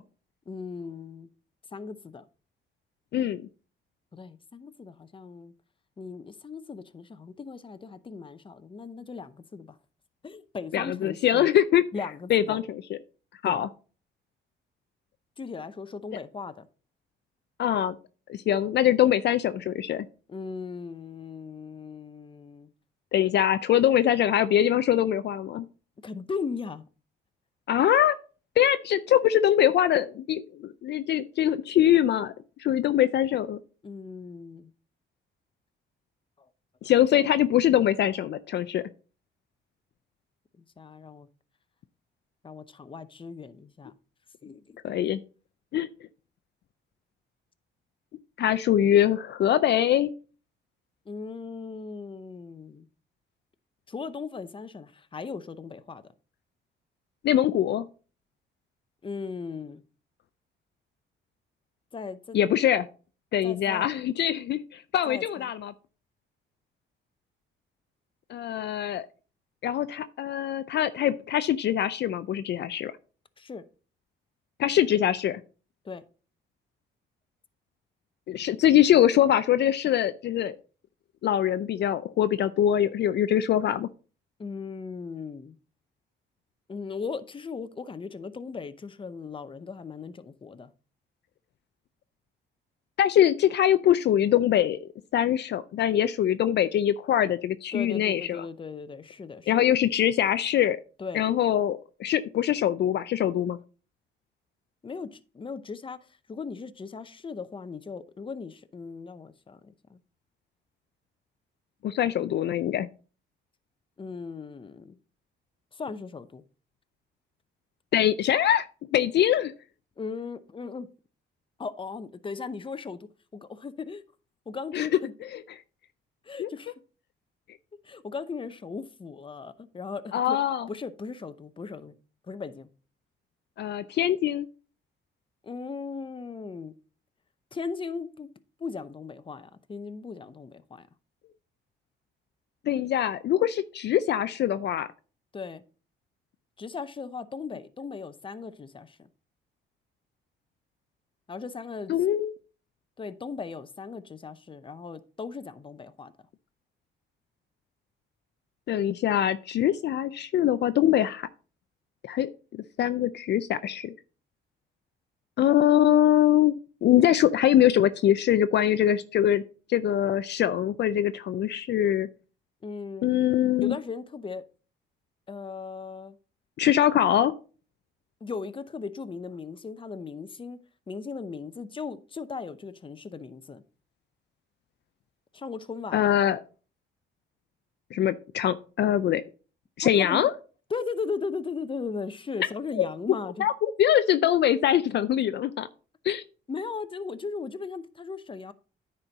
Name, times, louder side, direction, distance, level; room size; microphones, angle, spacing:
voice 1, 0.5-1.3 1.7-2.2 4.1-5.5 6.0-9.8 10.2-11.5 11.9-12.6 13.4-13.6 15.4-16.7 20.3-22.7 26.0-26.8 33.8-34.7 36.4-36.5 40.6-41.3 42.4-43.9 44.4-44.8 51.1-52.9 53.9-56.0 59.0-59.8 61.9-62.4 63.4-63.9 65.1-65.5 73.4-73.7 75.8-76.1 84.4-85.6 86.7-90.7 97.7-99.5 101.0-101.3 104.8-106.0 106.3-110.0 114.0-115.0 115.7-116.4 120.0-120.9 121.6-123.0 123.3-124.0 124.5-125.1 126.2-126.7 127.8-130.4 130.7-131.9 132.3-132.7 135.4-136.7 137.5-138.3 138.6-140.9 145.3-145.6 146.6-149.1 151.3-151.9 153.0-156.1 172.6-173.1 173.6-174.4 175.3-176.2 178.2-180.6 180.9-183.6 185.3-186.2 189.8-190.3 190.7-193.5 196.5-198.5, left 5 dB, 25° left, 0.7 m, -37 dB
voice 2, 10.7-11.8 12.3-12.8 13.4-13.7 17.6-17.9 18.3-20.1 23.1-25.7 27.7-28.2 28.6-32.3 32.6-33.6 36.8-38.9 44.8-45.2 45.7-45.9 48.4-50.1 57.2-57.8 62.3-62.9 63.3-65.7 68.3-69.1 69.6-72.9 74.6-75.4 78.3-80.6 81.2-83.9 93.0-98.4 99.5-100.8 101.1-103.6 111.8-112.9 117.9-118.7 118.9-119.5 124.7-124.9 126.4-126.5 130.1-130.7 133.6-134.5 142.7-144.9 151.9-152.3 158.7-161.3 162.0-162.3 162.8-163.9 165.4-169.4 169.7-172.1 173.0-173.7 176.6-177.3 185.9-186.4 187.9-189.2 189.8-190.3 192.8-192.9 193.4-195.7 196.0-196.2, left 11 dB, 60° left, 0.4 m, -23 dB
9.7 x 4.4 x 3.9 m
cardioid pair, 90°, 20 cm